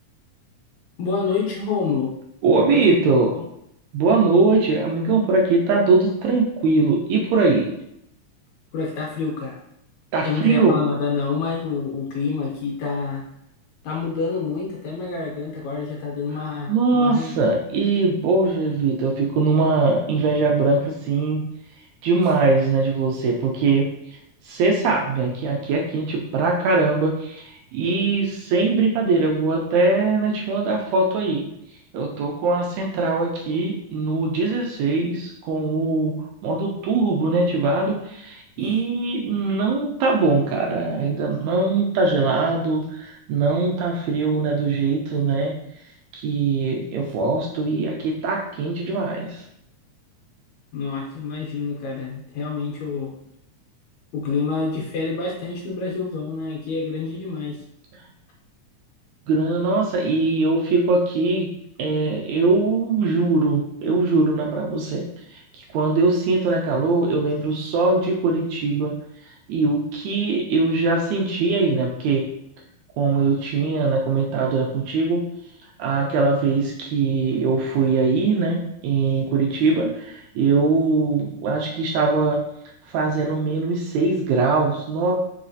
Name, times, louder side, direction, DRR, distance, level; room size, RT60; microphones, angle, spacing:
voice 1, 1.0-2.1 2.7-3.0 8.7-9.6 10.2-13.3 13.8-17.4 38.6-38.8 50.7-53.1 54.1-57.6, left 4 dB, 75° left, -2 dB, 1.8 m, -27 dB
voice 2, 2.4-3.3 3.9-7.7 10.1-10.8 16.7-21.4 22.0-23.9 24.5-31.5 31.9-45.6 46.1-49.4 59.3-61.5 61.8-65.4 65.7-68.9 69.5-72.3 73.0-75.3 75.8-82.4 82.9-85.1, right 3 dB, 80° right, 0 dB, 1.7 m, -21 dB
4.8 x 3.0 x 2.6 m, 0.76 s
omnidirectional pair, 3.5 m